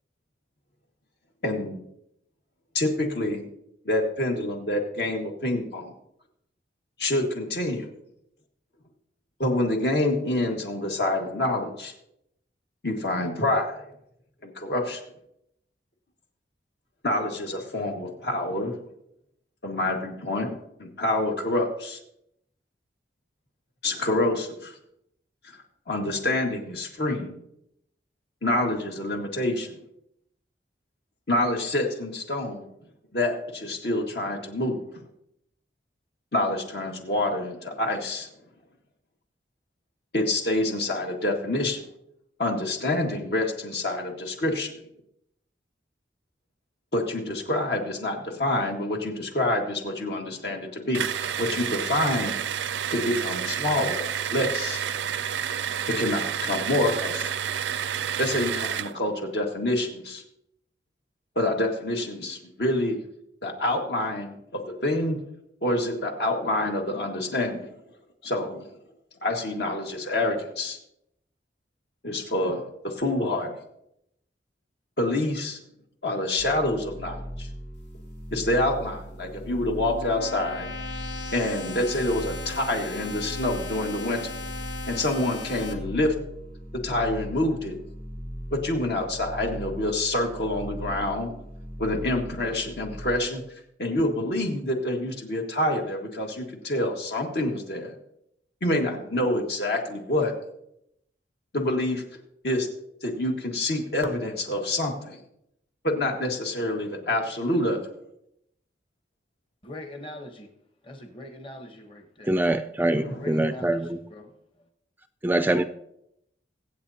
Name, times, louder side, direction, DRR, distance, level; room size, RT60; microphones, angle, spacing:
voice 1, 1.4-1.8 2.7-3.5 3.9-5.9 7.0-7.9 9.4-11.9 12.8-13.9 14.4-15.0 17.0-18.8 19.6-22.0 23.8-24.8 25.9-27.4 28.4-29.8 31.3-32.7 33.1-34.8 36.3-38.3 40.1-41.8 42.4-44.8 46.9-52.3 52.9-54.8 55.9-57.3 58.2-60.2 61.4-63.0 63.4-65.2 65.6-67.7 68.2-68.7 69.2-70.8 72.0-73.6 75.0-75.6 76.0-77.5 78.3-80.7 81.3-84.3 84.9-86.1 86.8-87.8 88.5-91.3 91.8-93.4 93.8-98.0 98.6-100.3 101.5-102.0 102.4-102.7 103.0-105.2 105.8-107.9 113.0-113.3, left 1 dB, 70° left, 2 dB, 1.9 m, -27 dB
sound 1, 50.9-59.0, right 9 dB, 90° right, 0.4 m, -30 dB
sound 2, 76.4-93.2, equal, 50° left, 1.6 m, -39 dB
sound 3, 79.2-85.7, left 4 dB, 90° left, 1.8 m, -38 dB
voice 2, 109.6-110.5 110.8-112.3 113.2-114.3, left 1 dB, 30° left, 4 dB, 1.1 m, -42 dB
voice 3, 112.2-114.0 115.2-115.6, right 1 dB, 10° right, 10 dB, 0.3 m, -24 dB
23.5 x 8.2 x 2.8 m, 0.79 s
head